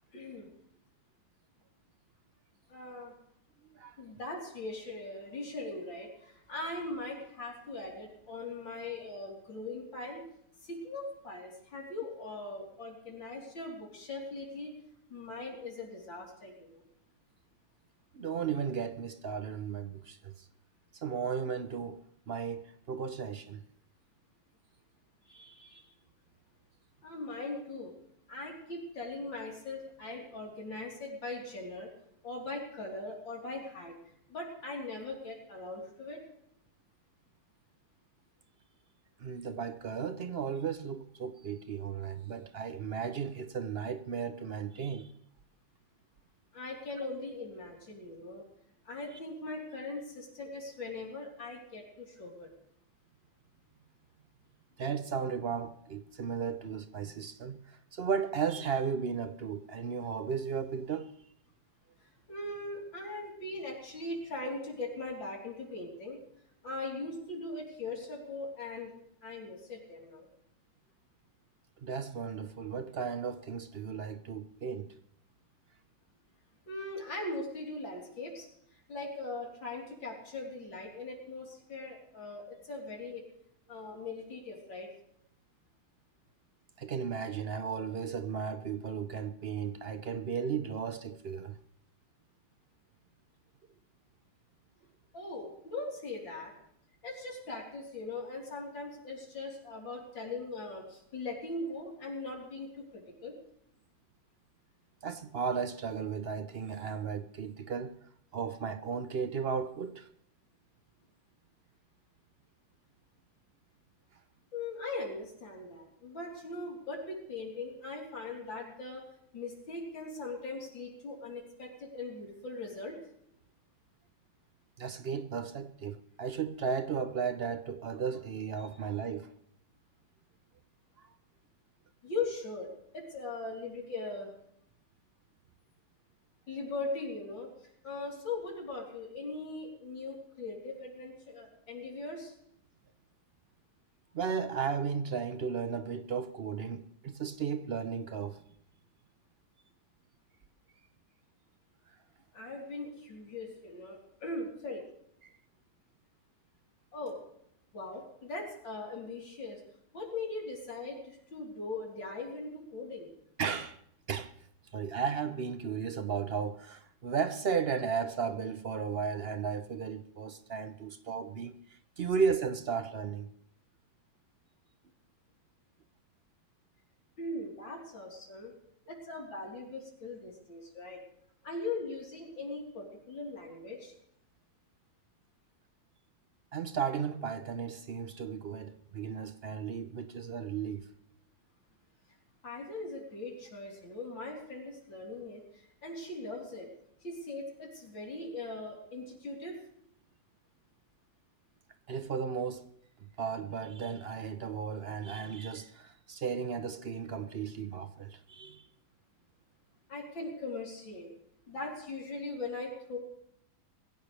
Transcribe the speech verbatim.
Uh, that's reassuring, reassuring, right? I might have to add it on my uh, growing pile. Speaking of piles, have you uh, organized your bookshelf lately? Mine is a disaster, you know. Don't even get me started on my bookshelves. It's a monument to my procrastination. Uh, mine too. I keep telling myself I'll organize it by genre or by color or by height, but I never get around to it. Mm, The biker thing always looks so pretty online, but I imagine it's a nightmare to maintain. I can only imagine, you know. I think my current system is whenever I get to show it. That sound remark is similar to my system. So what else have you been up to? Any new hobbies you have picked up? Mm, I have been actually trying to get my back into painting. I used to do it years ago and I miss it you now. That's wonderful. What kind of things do you like to paint? Mm, I mostly do landscapes, like uh, trying to capture the light and atmosphere. Uh, it's a very uh, meditative, right? I can imagine. I've always admired people who can paint. I can barely draw a stick figure. Oh, don't say that. It's just practice, you know, and sometimes it's just about telling, uh, letting go and not being too critical. That's the part I struggle with. I think I am very critical of my own creative output. Mm, I understand that, but you know, but with painting, I find that the mistake can sometimes lead to unexpected and beautiful results. That's a great perspective. I should try to apply that to others area of my life. You should. It's uh, liberty, uh, liberty, you know. Uh, so, what about you? Any new creative adventure uh, endeavors? Well, I have been trying to learn a bit of coding. It's a steep learning curve. I've been curious, you know. Sorry. Oh, wow, that's uh, ambitious. What made you decide to do dive into coding? Sorry, I have been curious about how website and apps are built for a while, and I figured it was time to stop being curious and start learning. Hmm, that's awesome. It's a valuable skill these days, right? Are you using any particular language? I'm starting on Python. It seems to be quite beginners friendly, which is a relief. Python is a great choice, you know. My friend is learning it and she loves it. She says it's very uh, intuitive. It is for the most part, but then I hit a wall and I am just staring at the screen completely baffled. I can commerciate. That's usually when I throw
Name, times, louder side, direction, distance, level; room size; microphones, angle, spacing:
voice 1, 0.1-0.5 2.7-3.1 4.0-10.2 10.6-14.7 15.1-16.8 25.3-25.9 27.0-27.9 28.3-31.9 32.2-34.0 34.3-36.2 46.5-48.4 48.8-52.5 62.0-66.2 66.6-68.9 69.2-70.3 76.7-78.5 78.9-83.2 83.7-84.9 95.1-96.5 97.0-103.3 114.5-119.0 119.3-123.0 132.0-132.7 132.9-134.3 136.5-142.3 152.3-154.8 156.9-157.2 157.7-159.6 159.9-163.1 177.2-178.5 178.9-181.0 181.4-183.9 192.4-196.7 197.0-199.6 209.9-211.1 211.5-213.0, left 2 dB, 85° left, 4.4 m, -40 dB
voice 2, 18.1-20.5 20.9-23.6 39.2-45.1 54.8-61.1 71.8-74.9 86.8-91.6 105.0-107.9 108.3-110.1 124.8-129.3 144.1-148.4 163.4-163.8 164.1-164.3 164.7-173.3 186.5-190.8 201.9-202.7 203.2-208.6, right 6 dB, 75° right, 0.5 m, -35 dB
21.5 x 16.0 x 3.3 m
omnidirectional pair, 2.0 m